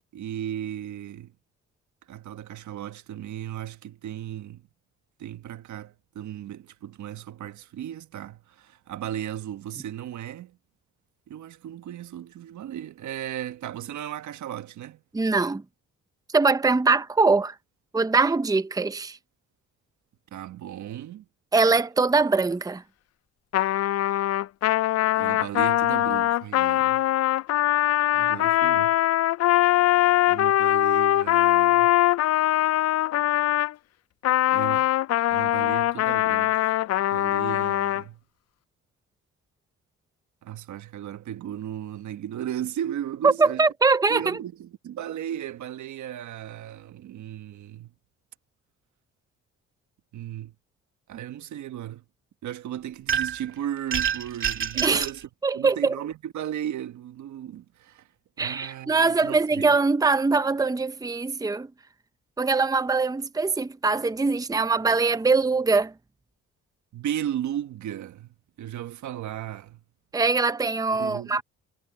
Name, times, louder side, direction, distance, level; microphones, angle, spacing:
voice 1, 0.1-1.3 2.1-4.6 5.2-10.6 11.3-15.0 20.3-21.2 25.1-27.0 28.1-29.0 30.3-31.9 34.5-34.9 35.3-36.7 37.1-38.2 40.4-43.6 44.1-47.9 50.1-50.5 51.1-52.0 52.4-58.1 58.4-59.8 66.9-69.8 70.9-71.4, right 11 dB, 70° right, 1.4 m, -35 dB
voice 2, 15.1-15.6 16.3-17.5 17.9-19.2 21.5-22.8 43.2-44.4 54.8-55.1 55.4-55.9 58.4-61.7 62.4-65.9 70.1-71.4, right 4 dB, 10° right, 0.8 m, -22 dB
Trumpet, 23.5-33.7 34.2-38.0, left 14 dB, 55° left, 0.4 m, -22 dB
sound 1, 53.1-53.5 53.9-55.2, right 8 dB, 40° right, 2.4 m, -27 dB
cardioid pair, 90°, 30 cm